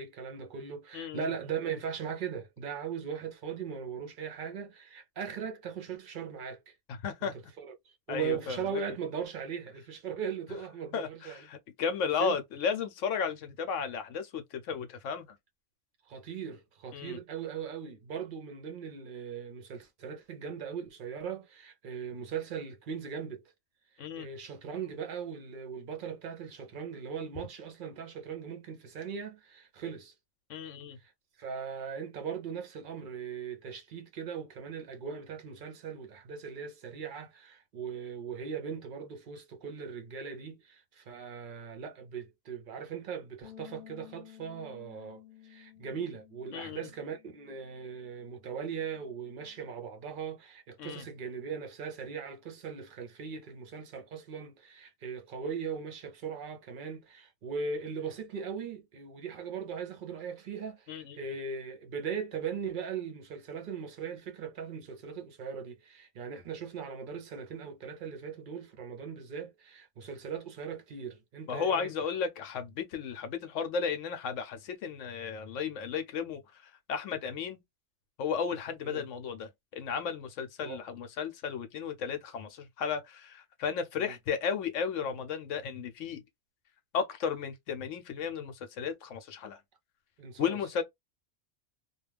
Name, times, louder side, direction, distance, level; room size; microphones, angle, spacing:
voice 1, 0.0-6.7 7.2-7.3 7.6-11.5 12.2-12.4 16.1-23.4 24.0-30.1 31.0-31.1 31.4-71.9 78.8-79.0 80.6-80.8 84.0-84.2 90.2-90.6, right 6 dB, 50° right, 0.6 m, -39 dB
voice 2, 0.9-1.3 6.9-7.3 8.1-8.8 10.9-15.3 16.9-17.2 24.0-24.3 30.5-31.0 46.5-46.9 50.8-51.0 60.9-61.2 71.5-77.6 78.2-86.2 86.9-89.6 90.4-90.8, left 6 dB, 75° left, 0.9 m, -34 dB
sound 1, 43.4-49.7, left 12 dB, 10° right, 0.9 m, -55 dB
2.3 x 2.3 x 3.2 m
omnidirectional pair, 1.4 m